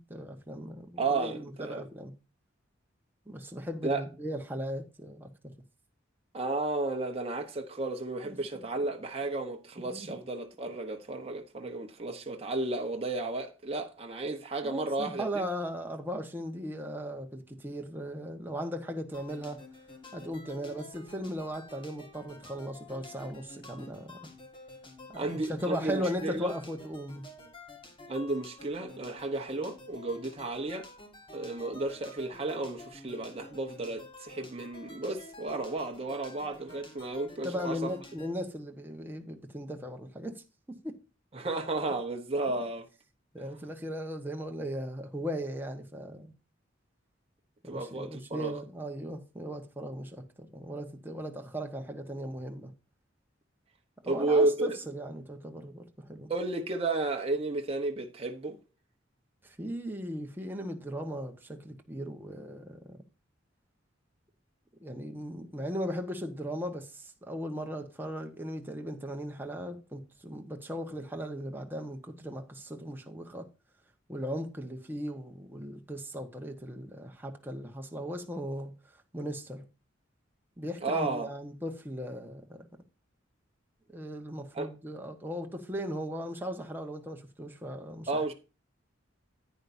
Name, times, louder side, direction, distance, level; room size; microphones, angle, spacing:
voice 1, 0.0-2.1 3.3-5.5 8.2-8.6 9.9-10.1 14.6-19.6 20.1-24.3 25.1-27.2 37.4-41.0 43.3-46.3 47.6-52.7 54.0-56.3 59.4-63.0 64.8-73.5 74.1-78.7 79.1-79.6 80.6-82.7 83.9-88.1, equal, 10° right, 1.2 m, -38 dB
voice 2, 1.0-1.9 3.8-4.0 6.3-15.4 25.2-26.5 28.1-30.9 31.3-37.9 41.3-42.9 47.6-48.6 54.0-54.8 56.3-58.6 80.8-81.3 84.5-84.7 88.1-88.3, right 2 dB, 30° right, 1.0 m, -32 dB
sound 1, 19.1-38.3, left 2 dB, 25° left, 1.7 m, -50 dB
10.0 x 9.4 x 2.7 m
head